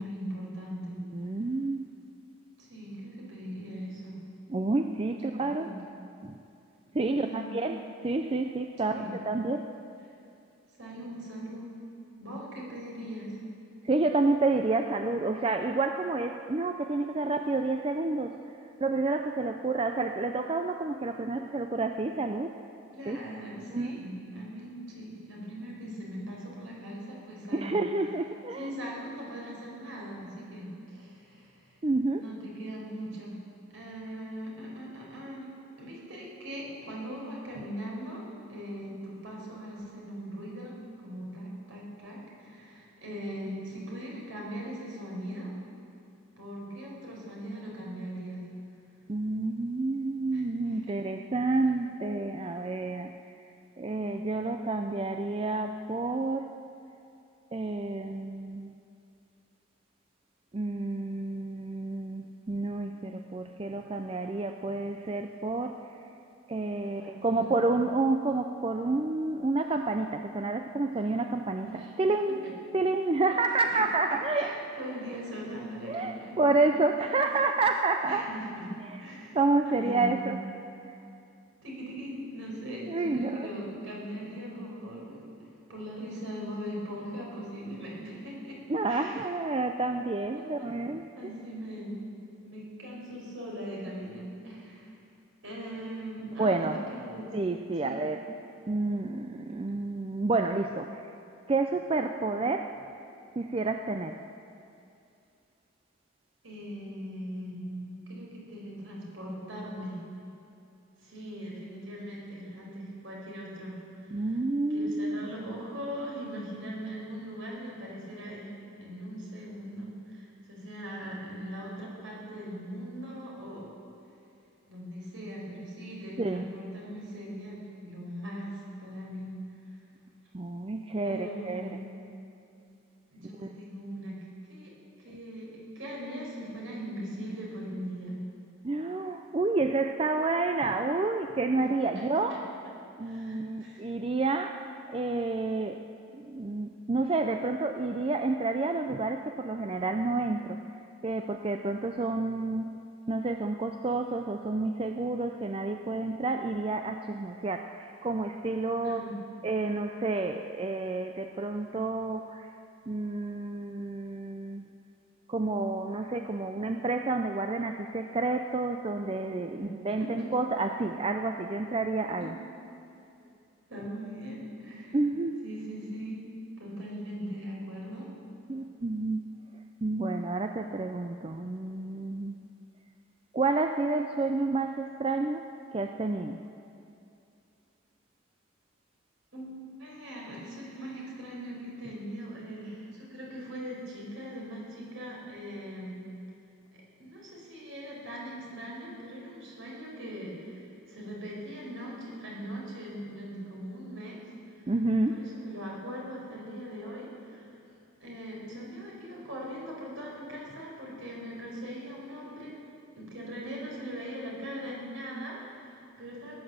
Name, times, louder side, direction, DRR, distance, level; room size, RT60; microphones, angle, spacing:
voice 1, 0.0-0.9 2.6-4.1 5.2-5.7 7.1-7.5 8.8-9.1 10.8-11.7 12.2-13.4 22.9-27.8 28.5-31.7 32.2-33.3 33.7-35.5 35.8-45.5 46.4-48.4 50.3-51.0 66.8-67.5 71.7-71.9 72.4-72.5 73.3-73.4 73.7-73.8 74.3-76.6 77.0-77.3 78.1-78.7 79.0-79.4 79.6-80.2 81.6-88.6 88.9-89.4 90.4-90.7 91.1-92.0 92.4-95.0 95.4-97.3 97.8-98.0 106.4-110.0 111.0-114.4 114.7-118.5 118.8-123.7 124.7-129.3 131.0-131.9 133.1-134.1 134.5-134.7 135.0-138.2 141.6-141.7 141.9-142.0 142.3-142.4 143.0-143.8 158.8-159.1 169.6-169.7 170.0-170.3 172.2-172.3 173.7-175.0 175.4-176.2 176.6-178.1 189.3-196.0 197.0-204.2 205.1-207.6 208.0-212.5 213.0-216.4, equal, 70° right, -3 dB, 4.9 m, -40 dB
voice 2, 1.0-1.8 4.5-5.7 6.2-6.4 6.9-7.8 8.0-9.7 13.8-22.6 23.1-23.2 23.7-24.0 27.5-28.7 31.8-32.2 49.1-53.1 53.8-56.5 57.5-58.7 60.5-65.8 66.5-72.4 72.7-74.6 75.9-78.2 79.3-80.4 80.9-81.0 82.9-83.5 88.7-91.0 96.4-96.8 97.3-98.2 98.7-101.1 101.5-102.7 103.4-104.2 114.1-115.3 126.2-126.4 130.3-131.8 133.4-133.5 138.6-142.4 143.0-145.8 146.1-150.6 151.0-152.7 153.1-159.0 159.4-162.5 162.9-164.6 165.3-172.4 174.9-175.4 178.5-179.2 179.8-182.4 183.3-185.4 185.7-186.4 204.7-205.2, right 3 dB, 25° right, 6 dB, 0.4 m, -29 dB
18.0 x 10.0 x 7.2 m, 2.5 s
head